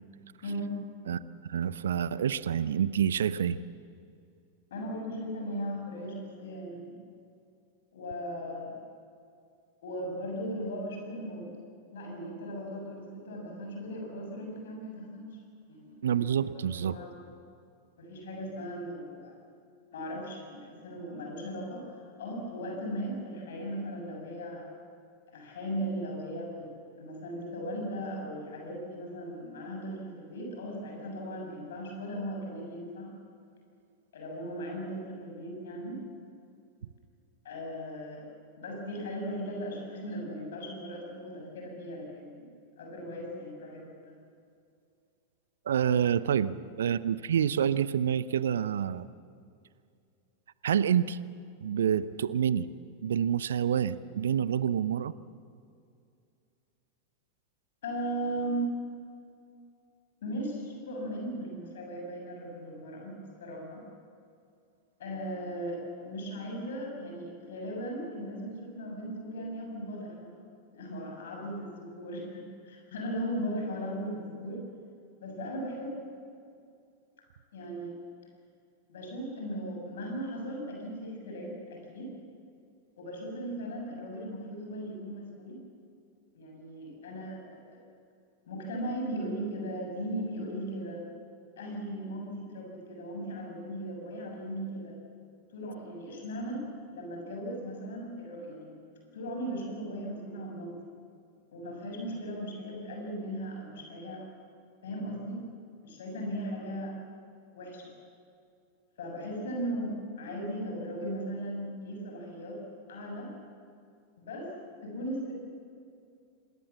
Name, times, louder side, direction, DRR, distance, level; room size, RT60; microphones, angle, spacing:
voice 1, 0.4-0.8 4.7-7.0 7.9-8.7 9.8-11.5 11.9-15.3 15.7-16.0 16.7-17.1 18.0-19.3 19.9-21.9 22.2-24.7 25.3-26.7 27.0-33.1 34.1-36.0 37.4-38.2 38.6-42.5 42.8-44.1 46.4-46.8 57.8-58.7 60.2-63.8 65.0-70.3 70.7-74.6 75.2-76.0 77.5-77.9 78.9-82.1 83.0-85.6 86.3-87.8 88.5-91.1 91.6-95.0 95.5-96.7 96.9-98.7 99.1-100.8 101.5-104.2 104.8-105.4 105.8-107.0 107.5-107.9 109.0-112.6 112.9-113.3 114.2-114.5 114.8-115.3, equal, 60° left, 1 dB, 7.6 m, -37 dB
voice 2, 1.1-3.6 16.0-17.0 45.7-49.1 50.6-51.2 51.6-52.7 53.0-55.1, right 9 dB, 65° right, 17 dB, 0.7 m, -28 dB
26.5 x 20.0 x 7.4 m, 2.4 s
figure-of-eight pair, 90°, 0 cm